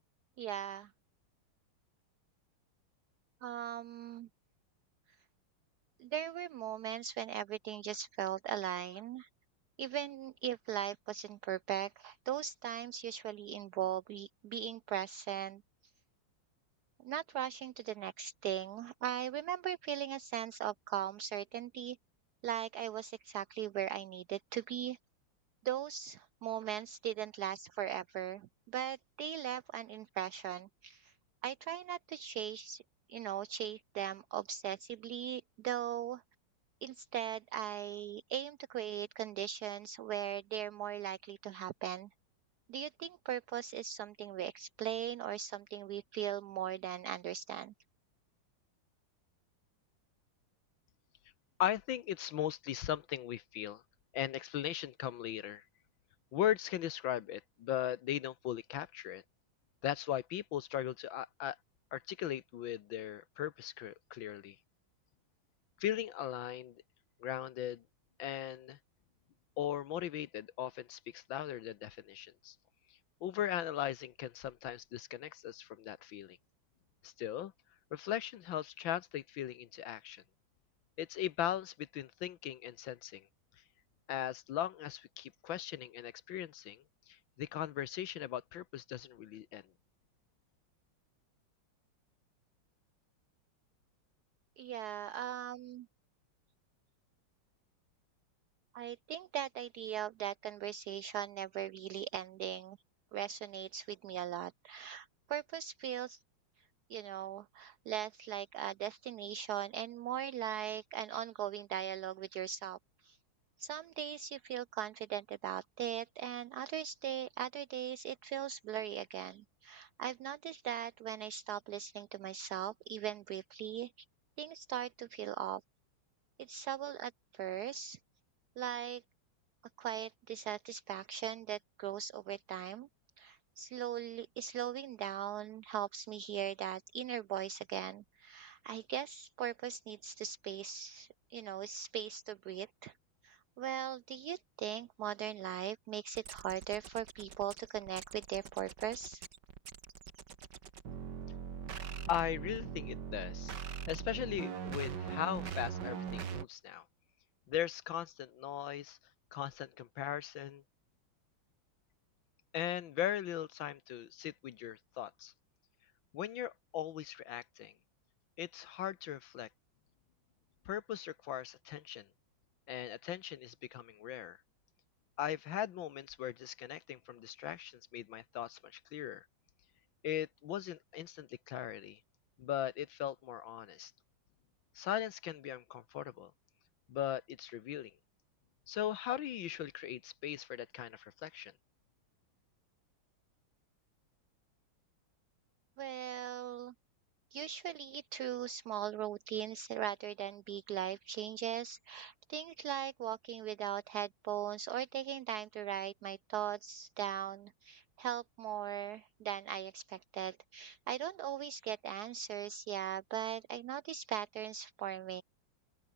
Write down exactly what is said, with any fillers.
Yeah. Um, there were moments when everything just felt aligned. Even if life wasn't perfect, those times usually involve be- being present, not rushing to the next thing. I remember feeling a sense of calm certainty, like I was exactly where I needed to be. Those moments didn't last forever, but they left an impression. I try not to chase, you know, chase them obsessively, though instead I aim to create conditions where they're more likely to happen. Do you think purpose is something we explain or something we feel more than understand? I think it's mostly something we feel, and explanation come later. Words can describe it, but they don't fully capture it. That's why people struggle to uh, uh, articulate with their purpose clear- clearly. Feeling aligned, grounded, and or motivated often speaks louder than definitions. Overanalyzing can sometimes disconnect us from that feeling. Still, reflection helps translate feeling into action. It's a balance between thinking and sensing. As long as we keep questioning and experiencing, the conversation about purpose doesn't really end. Yeah, um, I think that idea of that conversation never really ending resonates with me a lot. Purpose feels, you know, less like a destination and more like an ongoing dialogue with yourself. Some days you feel confident about it, and others day, other days it feels blurry again. I've noticed that when I stop listening to myself, even briefly, things start to feel off. It's subtle at first, like a quiet dissatisfaction that grows over time. Slowly, slowing down helps me hear that inner voice again. I guess purpose needs to space, you know, space to breathe. Well, do you think modern life makes it harder for people to connect with their purpose? I really think it does, especially with how fast everything moves now. There's constant noise, constant comparison, and very little time to sit with your thoughts. When you're always reacting, it's hard to reflect. Purpose requires attention, and attention is becoming rare. I've had moments where disconnecting from distractions made my thoughts much clearer. It wasn't instantly clarity, but it felt more honest. Silence can be uncomfortable, but it's revealing. So, how do you usually create space for that kind of reflection? Well, usually through small routines rather than big life changes. Things like walking without headphones or taking time to write my thoughts down help more than I expected. I don't always get answers, yeah, but I notice patterns forming.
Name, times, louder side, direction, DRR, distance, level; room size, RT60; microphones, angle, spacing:
voice 1, 0.4-0.9 3.4-4.3 6.0-9.3 9.8-15.6 17.0-22.0 22.4-25.0 25.6-31.1 31.4-32.8 33.1-36.2 36.8-42.1 42.7-47.7 94.6-95.9 98.7-102.8 103.1-106.2 106.9-112.8 113.0-113.2 113.6-123.9 124.4-125.6 126.4-128.0 128.6-129.0 129.8-132.9 133.2-142.9 143.2-149.2 195.8-196.7 197.3-215.2, right 10 dB, 80° right, 0.9 m, -39 dB
voice 2, 51.6-53.8 54.1-55.6 56.3-59.2 59.8-61.6 61.9-64.6 65.8-66.8 67.2-67.8 68.2-68.8 69.6-72.5 73.2-76.4 77.0-77.5 77.9-80.2 81.0-83.2 84.1-86.8 87.4-89.6 152.1-153.6 153.9-156.8 157.5-159.0 159.3-160.6 162.5-165.3 166.1-167.7 168.4-169.5 170.7-172.0 172.7-174.4 175.2-179.2 180.0-182.0 182.4-183.9 184.8-186.3 186.9-187.9 188.7-191.5, left 11 dB, 75° left, 1.7 m, -38 dB
sound 1, 146.1-156.4, right 7 dB, 60° right, 2.1 m, -42 dB
open air
omnidirectional pair, 2.2 m